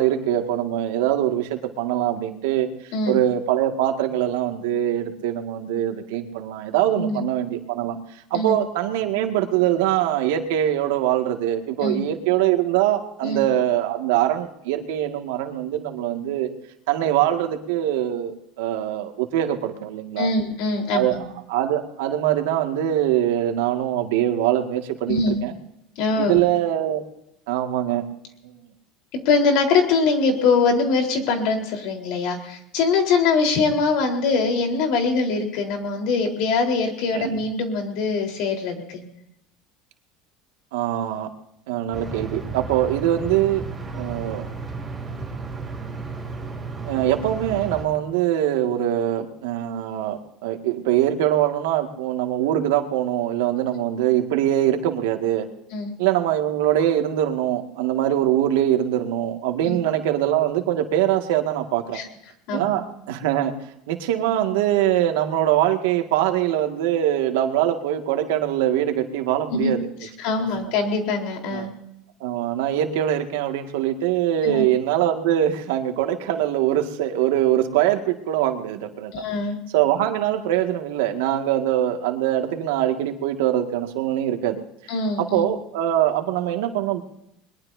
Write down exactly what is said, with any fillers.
இருக்கு. அப்ப நம்ம ஏதாவது ஒரு விஷயத்த பண்ணலாம் அப்படின்ட்டு, ஒரு ம். பழைய பாத்திரங்கள் எல்லாம் வந்து எடுத்து நம்ம வந்து அத கிளீன் பண்ணலாம். ஏதாவது ஒண்ணு ம். பண்ண வேண்டிய பண்ணலாம். அப்போ ம். தன்னை மேம்படுத்துதல் தான் இயற்கையோட வாழ்றது. இப்போ ம். இயற்கையோட இருந்தா அந்த ம். அந்த அரண் இயற்கை எனும் அரண் வந்து நம்மள வந்து தன்னை வாழ்றதுக்கு அ உத்வேகப்படுத்தும் இல்லைங்களா? ம், ம். அது ஆமா. அது அது மாரி தான் வந்து நானும் அப்படியே வாழ முயற்சி பண்ணிக்கிட்டு ம். இருக்கேன். ஓ! இதுல ஆமாங்க. ம். இப்ப இந்த நகரத்துல நீங்க இப்போ வந்து முயற்சி பண்றேன்னு சொல்றீங்க இல்லையா? சின்ன சின்ன விஷயமா வந்து என்ன வழிகள் இருக்கு? நம்ம வந்து எப்படியாவது இயற்கையோட மீண்டும் வந்து சேர்றதுக்கு? ஆ, அ நல்ல கேள்வி. அப்போ இது வந்து அ அ எப்பவுமே நம்ம வந்து ஒரு அ அ இப்ப இயற்கையோட வாழணும்னா, இப்போ நம்ம ஊருக்கு தான் போணும். இல்ல வந்து நம்ம வந்து இப்படியே இருக்க முடியாது. ம், இல்ல நம்ம இவங்களோடயே இருந்துறணும். அந்த மாரி ஒரு ஊர்லயே இருந்துறணும். ம். அப்படின்னு நெனைக்கிறதெல்லாம் வந்து கொஞ்சம் பேராசையா தான் நான் பார்க்குறேன். ஏன்னா, ஆமா. நிச்சயமா வந்து நம்மளோட வாழ்க்கை பாதையில வந்து நம்மளால போய் கொடைக்கானல்ல வீடு கட்டி வாழ ம். முடியாது. நிச்சயமா. ஆமா. கண்டிப்பாங்க. அ. ஆ. ஆமா. நான் இயற்கையோட இருக்கேன் அப்படின்னு சொல்லிட்டு, அ, என்னால வந்து அங்க கொடைக்கானல்ல ஒரு செ ஒரு ஒரு ஸ்கொயர் ஃபீட் கூட வாங்க முடியாது டெஃபினட்டா. அ. ஸோ வாங்குனாலும் பிரயோஜனம் இல்ல. நாங்க அந்த அந்த இடத்துக்கு நான் அடிக்கடி போயிட்டு வர்றதுக்கான சூழ்நிலையும் இருக்காது. ம், அப்போ ம், அ அப்ப நம்ம என்ன பண்ணோம்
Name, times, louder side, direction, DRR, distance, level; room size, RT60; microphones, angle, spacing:
voice 1, 0.0-2.7 3.1-8.0 8.3-16.5 16.9-20.3 20.9-25.5 26.2-27.0 27.5-28.0 37.1-37.4 40.7-41.3 41.7-43.6 44.0-44.4 46.8-55.5 56.0-62.0 62.5-63.5 63.9-69.8 70.4-70.5 71.5-71.7 72.2-79.1 79.7-84.6 85.2-87.0, right 12 dB, 90° right, 4 dB, 2.0 m, -23 dB
voice 2, 20.2-21.2 25.1-25.4 26.0-26.4 29.2-39.0 55.7-55.9 59.6-59.8 61.9-62.1 62.5-62.7 69.5-69.7 70.2-71.7 74.4-74.6 79.1-79.6 84.9-85.4, left 4 dB, 60° left, 2 dB, 4.1 m, -22 dB
sound 1, 41.9-47.8, right 4 dB, 10° right, 4.0 m, -33 dB
22.0 x 21.5 x 2.8 m, 0.81 s
cardioid pair, 145°, 0 cm